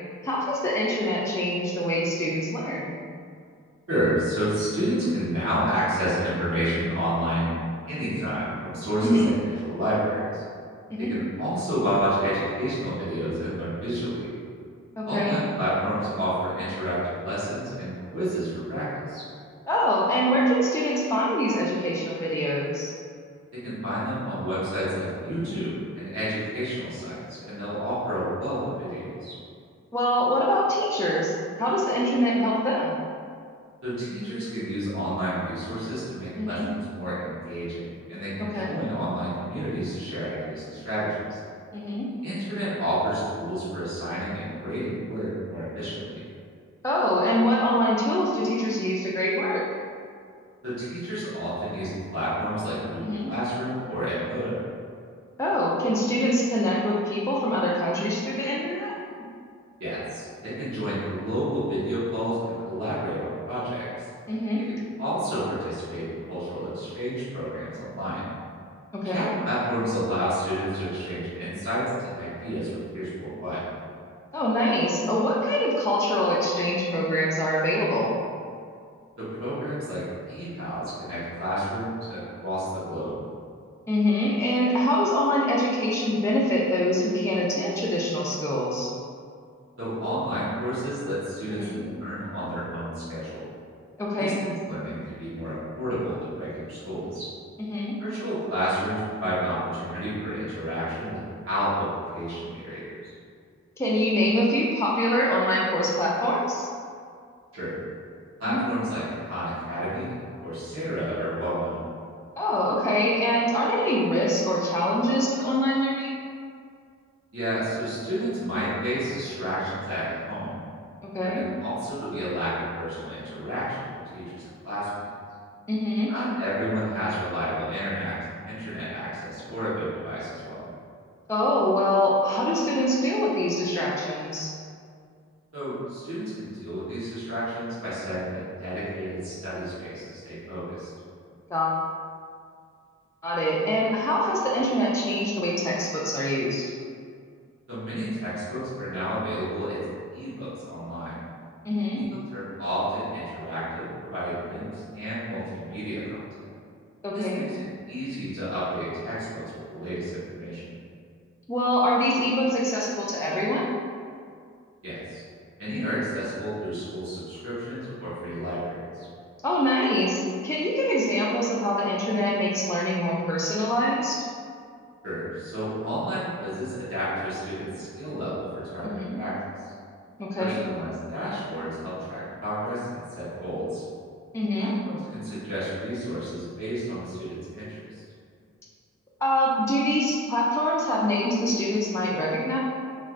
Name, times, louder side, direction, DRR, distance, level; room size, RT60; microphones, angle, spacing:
voice 1, 0.2-2.9 9.0-9.3 10.9-11.1 15.0-15.4 19.7-22.9 25.4-25.7 29.9-33.0 36.4-36.7 38.4-38.7 41.7-42.1 46.8-49.6 53.0-53.3 55.4-58.9 64.3-64.7 68.9-69.3 74.3-78.1 83.9-88.9 91.5-91.8 94.0-94.4 97.6-98.0 103.8-106.7 108.5-108.6 112.4-116.1 118.5-118.6 121.0-121.4 125.7-126.1 131.3-134.5 141.5-141.8 143.2-146.6 151.6-152.1 157.0-157.4 161.5-163.7 165.7-165.9 169.4-174.2 178.8-179.2 180.2-180.6 184.3-184.7 189.2-192.6, equal, 15° left, -4 dB, 0.3 m, -25 dB
voice 2, 3.9-7.5 7.9-9.3 9.6-10.4 11.0-14.3 15.1-19.2 23.5-29.4 33.8-41.4 42.2-46.2 50.6-54.5 59.8-64.1 64.7-68.2 69.0-73.6 79.2-83.1 89.8-93.5 94.2-97.3 98.0-101.2 101.5-103.1 107.5-107.8 108.4-111.7 117.3-120.5 121.3-125.1 126.1-128.1 128.5-130.7 135.5-140.9 147.7-149.8 150.1-151.2 152.0-152.1 152.3-156.0 156.3-156.4 157.1-160.7 164.8-165.2 165.6-169.1 175.0-179.4 180.4-183.8 184.6-187.9, equal, 90° right, -12 dB, 1.0 m, -30 dB
3.1 x 2.5 x 2.4 m, 2.2 s
head